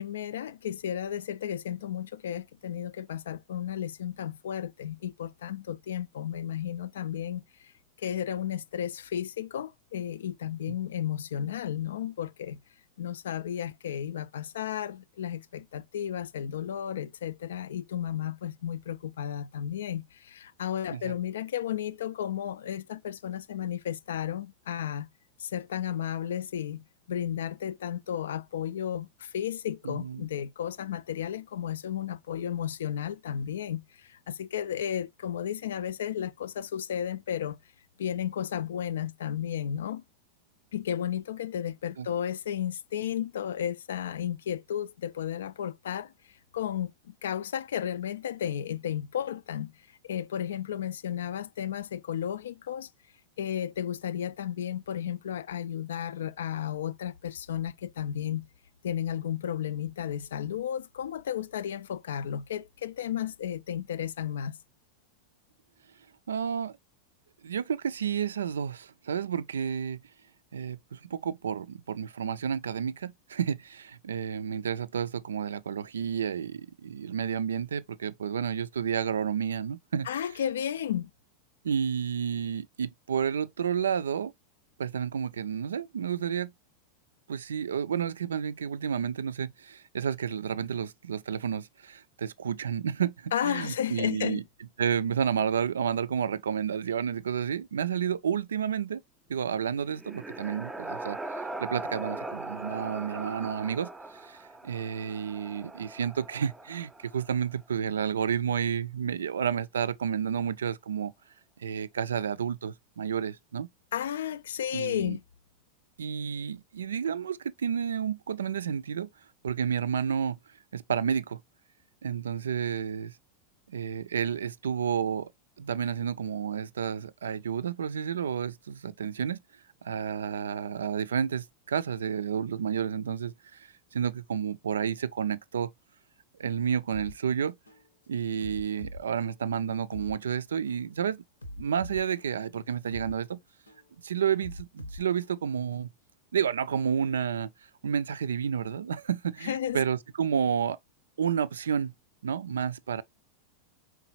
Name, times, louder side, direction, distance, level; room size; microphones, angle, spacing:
voice 1, 0.0-7.4 8.0-12.6 13.0-25.1 25.4-37.6 38.0-40.0 40.7-46.1 46.5-49.7 50.0-52.9 53.4-58.5 58.8-64.6 80.0-81.1 93.3-94.4 113.9-115.2 149.4-149.8, left 9 dB, 60° left, 0.3 m, -33 dB
voice 2, 29.8-30.3 42.0-42.1 66.3-66.8 67.4-70.0 70.5-80.1 81.6-84.3 84.8-86.5 87.3-94.4 94.8-99.0 99.3-111.1 111.6-113.7 114.7-115.2 116.0-119.1 119.4-120.4 120.7-121.4 122.0-123.2 123.7-125.3 125.6-129.4 129.8-135.7 136.4-137.6 138.1-141.2 141.6-143.4 144.0-145.9 146.3-147.5 147.8-150.8 151.2-151.9 152.2-153.0, right 7 dB, 65° right, 0.3 m, -31 dB
sound 1, 99.7-107.4, right 2 dB, 10° right, 0.5 m, -40 dB
sound 2, 136.9-137.1 137.7-137.9 138.4-140.1 140.7-140.9 141.4-143.1 143.7-143.9 144.4-145.9, left 1 dB, 80° left, 0.8 m, -43 dB
4.5 x 3.6 x 2.7 m
figure-of-eight pair, 90°, 0 cm